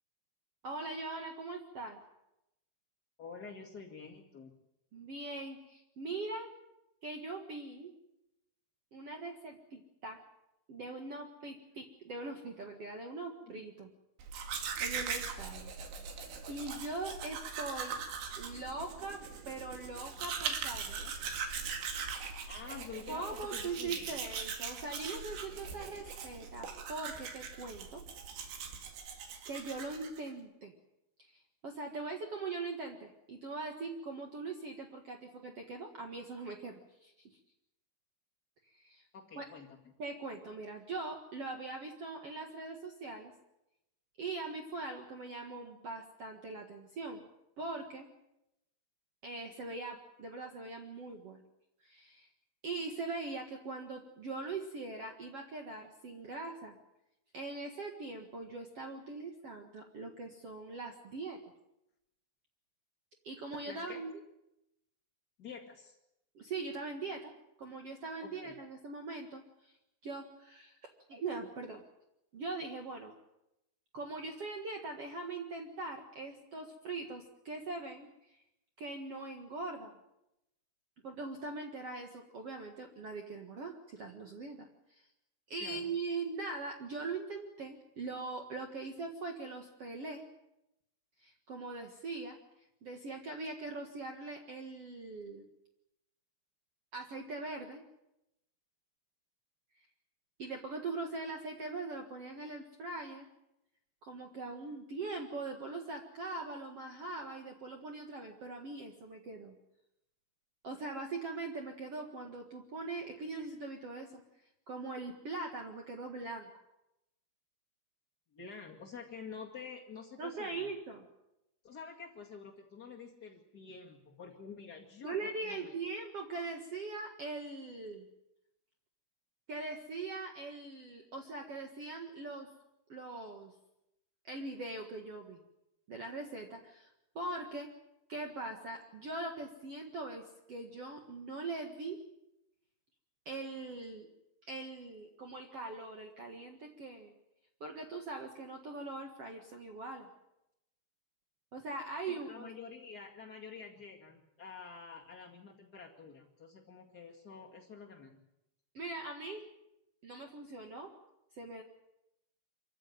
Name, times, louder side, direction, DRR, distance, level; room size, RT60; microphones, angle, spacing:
voice 1, 0.6-2.0 4.9-6.5 7.0-7.9 8.9-10.2 10.7-13.9 14.6-15.7 16.5-18.0 18.4-19.2 19.4-21.1 23.1-28.0 29.4-30.7 31.2-37.4 38.7-39.0 39.3-39.4 40.0-43.3 44.2-47.2 47.6-48.1 49.2-51.4 51.8-52.3 52.6-56.8 57.3-61.4 63.2-64.1 66.3-67.3 67.6-69.7 70.0-70.8 71.1-71.8 72.3-73.1 73.9-78.4 78.8-79.9 81.0-85.0 85.5-90.2 91.2-92.4 92.8-95.5 96.9-97.8 100.4-103.3 104.0-109.5 110.6-114.2 114.7-116.5 120.2-121.0 125.0-128.1 129.5-132.5 132.9-133.5 134.2-135.4 135.9-136.9 137.1-137.7 138.1-142.0 143.2-144.1 144.4-147.1 147.6-150.1 151.5-152.5 158.7-159.4 160.0-160.9 161.3-161.6, right 3 dB, 80° right, 2 dB, 1.3 m, -41 dB
voice 2, 3.2-4.5 13.4-13.5 22.5-24.2 39.1-40.0 63.7-64.0 65.4-66.0 68.2-68.5 85.6-85.9 118.3-120.7 121.6-125.7 152.1-158.2, left 5 dB, 60° left, -2 dB, 1.0 m, -48 dB
Domestic sounds home sounds, 14.2-30.3, right 6 dB, 65° right, 4.2 m, -41 dB
25.5 x 15.5 x 9.3 m, 0.88 s
omnidirectional pair, 5.8 m